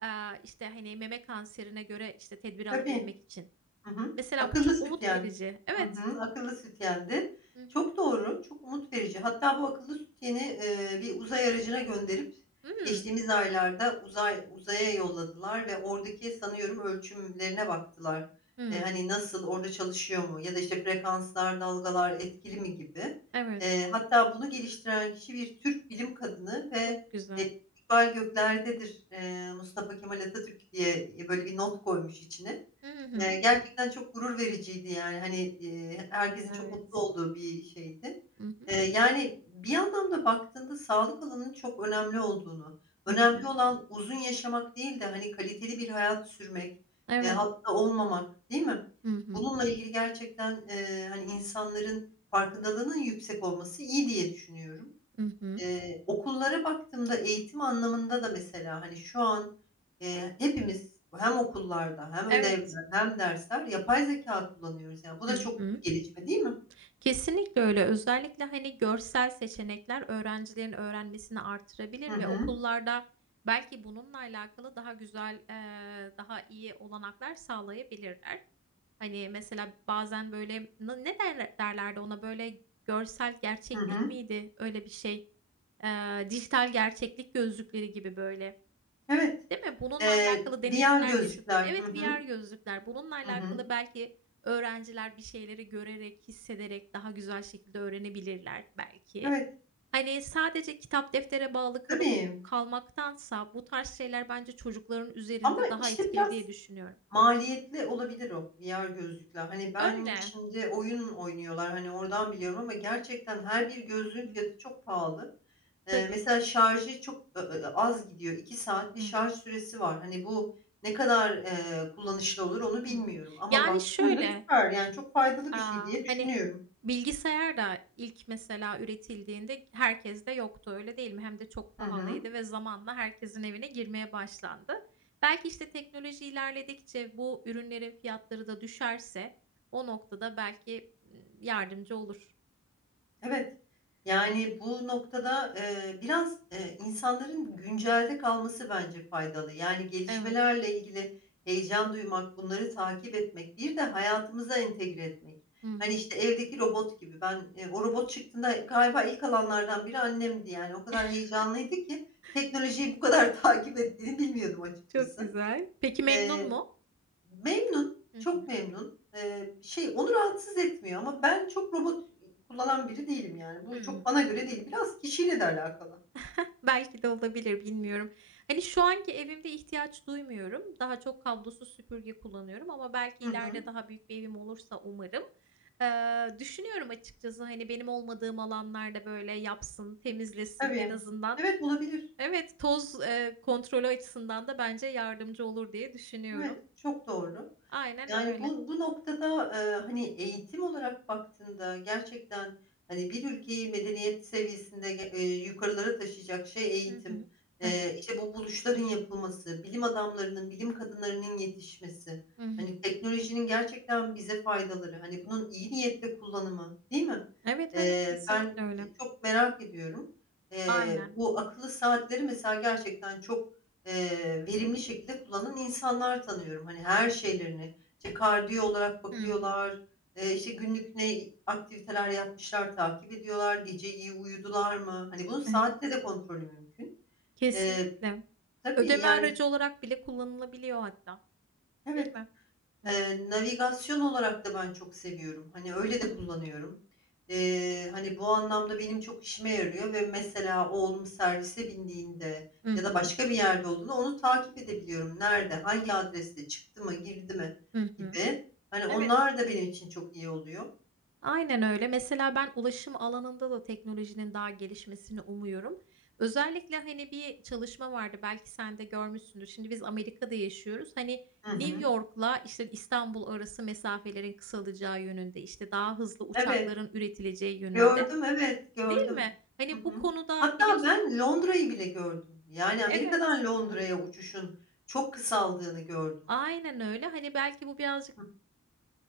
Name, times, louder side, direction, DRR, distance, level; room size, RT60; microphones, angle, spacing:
voice 1, 0.0-2.1 2.4-3.5 4.2-4.5 4.8-5.9 7.6-7.8 12.6-13.1 18.6-19.1 23.3-23.6 26.9-27.5 32.8-33.4 36.5-36.8 38.4-38.7 43.1-43.4 47.1-47.4 49.0-49.4 55.2-55.6 62.3-62.5 65.3-65.8 67.0-73.0 73.4-78.4 79.0-82.6 82.9-83.8 84.1-85.2 85.8-88.5 89.5-91.3 91.6-94.1 94.4-96.1 96.4-99.3 99.9-102.0 102.5-106.4 106.7-106.9 109.8-110.3 114.0-114.4 115.9-116.2 118.9-119.1 122.9-123.0 123.5-124.4 125.5-126.3 126.8-134.8 135.2-139.3 139.7-140.8 141.1-142.2 150.1-150.4 155.6-156.0 160.9-161.2 162.2-162.4 164.9-166.6 168.1-168.3 173.7-174.0 176.1-181.5 181.9-185.3 185.8-191.4 192.2-196.6 197.7-198.5 206.9-207.2 207.6-207.8 212.4-212.7 217.4-217.9 218.3-218.9 220.7-221.1 229.1-229.6 235.5-235.7 237.4-238.2 238.8-241.2 242.0-242.3 242.8-243.0 245.9-246.1 252.6-253.1 257.7-258.2 258.9-259.1 261.2-265.8 266.2-271.2 271.5-278.1 278.8-279.3 279.6-280.8 282.9-283.2 286.3-288.2, right 6 dB, 65° right, 10 dB, 0.4 m, -34 dB
voice 2, 2.7-3.0 3.8-4.1 4.5-4.7 5.0-5.2 5.8-6.5 6.8-7.2 7.7-8.4 8.6-9.9 10.2-12.2 12.8-18.2 18.7-23.1 23.6-26.9 27.4-27.5 27.9-29.6 30.0-30.3 30.7-32.6 33.1-38.1 38.7-41.5 41.8-42.7 43.1-46.7 47.2-48.2 48.5-48.8 49.3-52.0 52.3-54.9 55.6-59.5 60.0-60.8 61.1-65.5 65.8-66.5 72.1-72.5 83.7-84.1 89.1-89.3 90.0-90.4 90.6-92.1 93.2-93.6 99.2-99.4 101.9-102.4 105.4-106.3 107.1-114.4 114.9-115.3 115.9-117.0 117.3-120.4 120.8-124.2 124.5-126.6 131.8-132.2 143.2-143.4 144.1-151.1 151.5-155.3 155.8-162.0 162.3-164.7 166.1-166.5 167.3-167.9 168.2-168.9 169.1-171.9 172.5-176.0 183.2-183.6 190.6-190.9 191.4-192.0 196.3-196.5 196.8-197.5 198.1-202.0 202.3-202.5 202.9-207.2 207.6-212.2 212.6-215.9 216.2-217.2 217.7-218.5 219.2-220.1 220.5-223.4 223.9-227.7 228.1-228.9 229.2-229.7 230.2-236.9 237.5-237.8 238.6-239.3 241.9-242.1 242.8-246.8 247.3-252.4 252.8-257.5 258.1-258.3 258.7-259.7 260.1-260.7 271.4-271.8 276.3-276.6 277.7-279.2 279.9-280.0 280.4-282.2 282.5-284.5 284.9-286.1 288.2-288.3, left 1 dB, 20° left, -1 dB, 2.2 m, -31 dB
8.6 x 3.7 x 4.3 m, 0.35 s
head